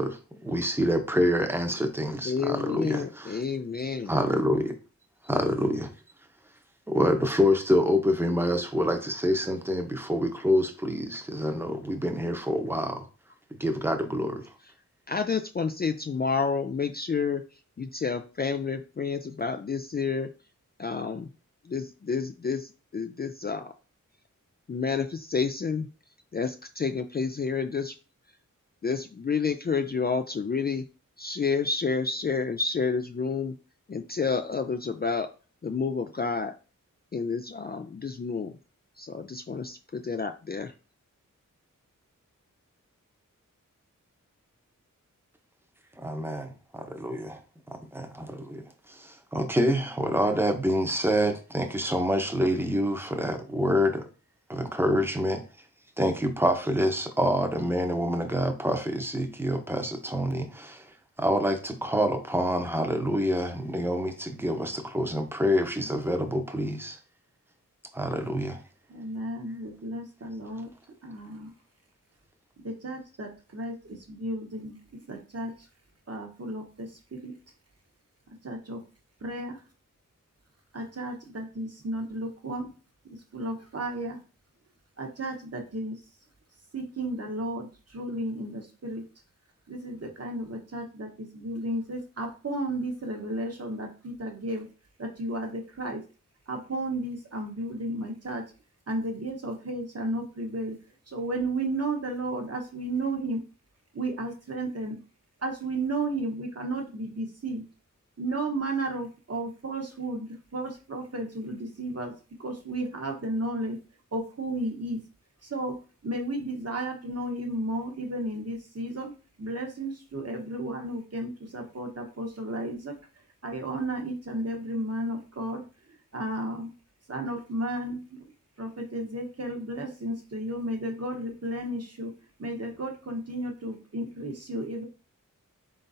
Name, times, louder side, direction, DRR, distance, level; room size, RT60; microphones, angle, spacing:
voice 1, 0.0-3.4 4.1-4.7 5.3-5.9 6.9-13.1 13.6-14.4 46.0-47.4 47.7-48.6 48.9-54.0 54.5-55.4 56.0-60.9 61.2-67.0 67.9-68.6, equal, 5° right, 5 dB, 0.8 m, -27 dB
voice 2, 2.2-4.1 15.1-17.4 17.8-20.3 20.8-21.3 21.7-23.7 24.7-25.9 26.3-27.9 28.8-30.8 31.2-33.5 33.9-35.3 35.6-36.5 37.1-38.5 39.0-40.7, left 5 dB, 30° left, 7 dB, 0.3 m, -29 dB
voice 3, 68.9-70.7 71.0-71.5 72.6-74.8 75.1-75.5 76.1-77.3 78.4-78.8 79.2-79.5 80.7-82.7 83.3-84.2 85.0-86.0 86.7-89.0 89.7-94.7 95.0-96.0 96.5-98.4 98.9-100.8 101.1-103.4 103.9-105.0 105.4-107.6 108.2-112.1 112.4-113.8 114.1-115.0 115.4-115.8 116.0-119.1 119.4-122.9 123.4-125.6 126.1-126.7 127.1-128.2 128.6-132.1 132.4-134.8, right 1 dB, 50° right, 2 dB, 1.1 m, -33 dB
3.8 x 3.8 x 2.6 m, 0.34 s
cardioid pair, 45°, 33 cm